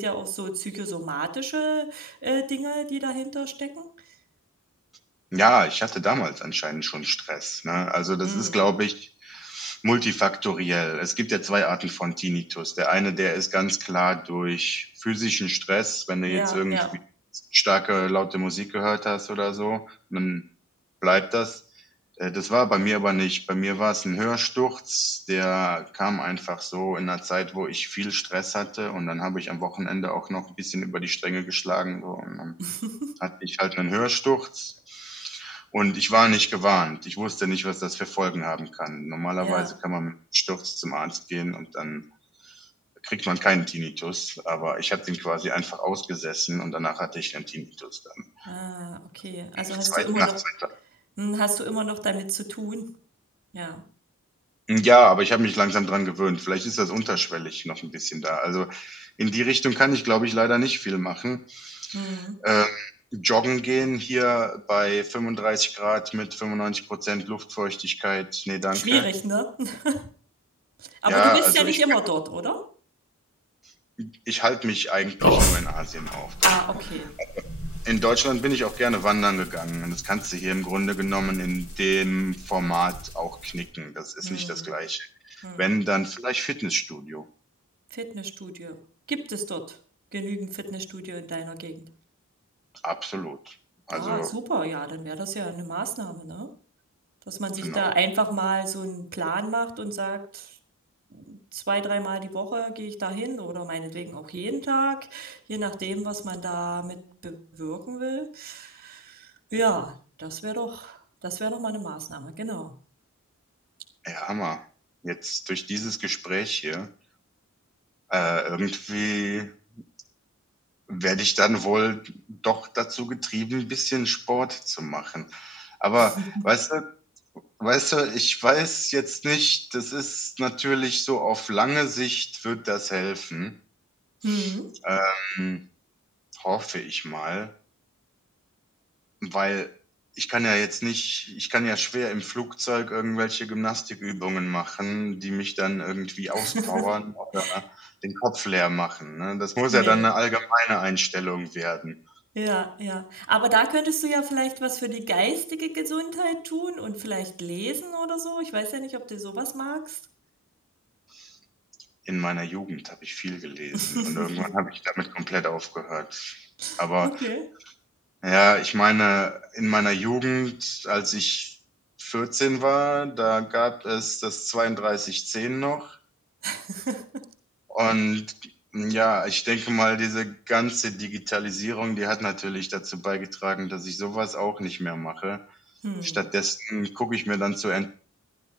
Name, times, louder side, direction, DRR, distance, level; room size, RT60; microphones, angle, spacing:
voice 1, 0.0-3.9 8.2-8.6 16.3-16.9 32.6-33.1 39.4-39.7 48.5-50.3 51.2-52.9 53.5-53.8 61.9-62.4 68.7-70.1 70.8-72.7 76.4-77.1 84.2-84.7 85.4-85.7 87.9-88.8 89.1-89.8 90.1-91.8 93.9-96.5 97.3-100.5 101.3-112.7 126.0-126.4 134.2-134.7 146.3-146.9 147.3-147.6 149.7-150.0 152.4-160.0 163.7-164.5 166.6-167.4 176.4-177.2 185.8-186.2, right 4 dB, 45° right, 8 dB, 2.0 m, -28 dB
voice 2, 5.3-16.8 17.5-20.4 21.0-21.6 22.2-32.5 33.2-42.0 42.4-42.7 43.0-48.5 49.6-50.3 54.7-69.0 71.1-71.8 74.0-76.5 77.8-87.2 92.8-93.5 93.9-94.3 97.6-97.8 114.0-114.6 115.0-116.9 118.1-119.5 120.9-122.0 122.3-126.8 127.6-133.5 134.3-134.5 134.8-135.6 136.3-137.5 139.2-139.7 140.2-147.0 147.3-151.9 161.1-161.3 162.1-163.8 164.1-166.5 166.8-167.3 168.2-171.6 172.0-176.0 177.7-185.4 186.0-187.9, right 2 dB, ahead, 1 dB, 0.7 m, -26 dB
sound 1, 75.2-83.6, equal, 55° left, 7.7 m, -29 dB
14.5 x 11.0 x 5.2 m, 0.38 s
head